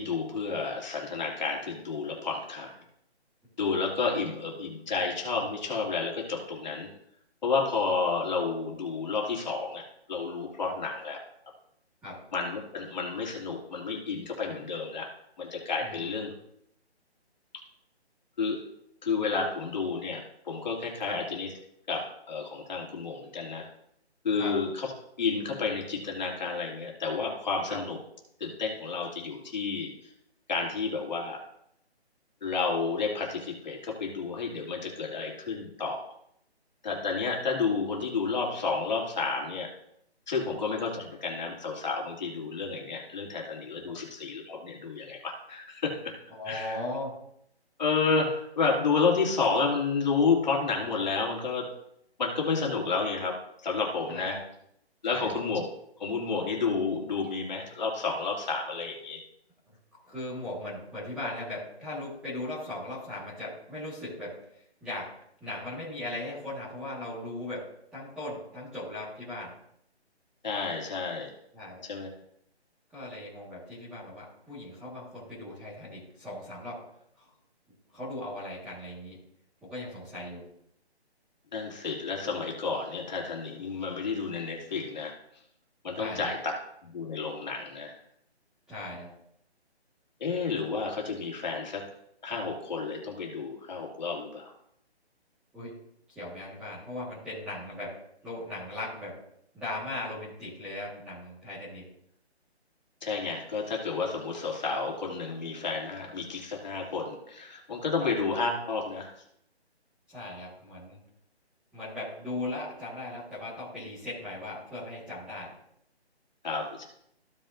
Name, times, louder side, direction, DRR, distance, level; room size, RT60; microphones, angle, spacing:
voice 1, 0.0-2.8 3.6-6.9 7.4-11.2 12.3-15.1 15.4-16.3 18.4-18.7 19.0-21.5 21.9-23.7 24.2-24.9 25.2-28.0 28.4-30.1 30.5-31.4 32.4-36.1 36.8-39.7 40.3-46.1 46.4-46.8 47.8-51.7 52.2-54.4 55.0-55.6 56.0-59.2 70.4-71.3 71.8-72.1 81.5-85.2 85.8-86.5 86.8-88.0 90.2-91.9 92.2-94.5 103.0-109.1 116.4-116.8, left 4 dB, 40° left, -1 dB, 2.5 m, -31 dB
voice 2, 15.8-16.2 21.0-21.2 24.4-24.5 27.7-27.8 40.4-40.5 46.3-47.1 54.1-54.4 55.1-55.4 60.1-64.4 64.8-65.1 65.4-67.7 67.9-69.5 71.5-71.8 72.9-76.8 77.2-77.3 77.9-79.2 79.6-80.4 86.0-86.3 88.7-89.1 95.5-95.7 96.1-98.0 98.2-99.2 99.5-101.8 108.0-108.1 110.1-111.0 111.7-115.5, left 1 dB, 5° right, -12 dB, 1.5 m, -38 dB
15.0 x 5.6 x 2.6 m, 0.73 s
hypercardioid pair, 170°, 33 cm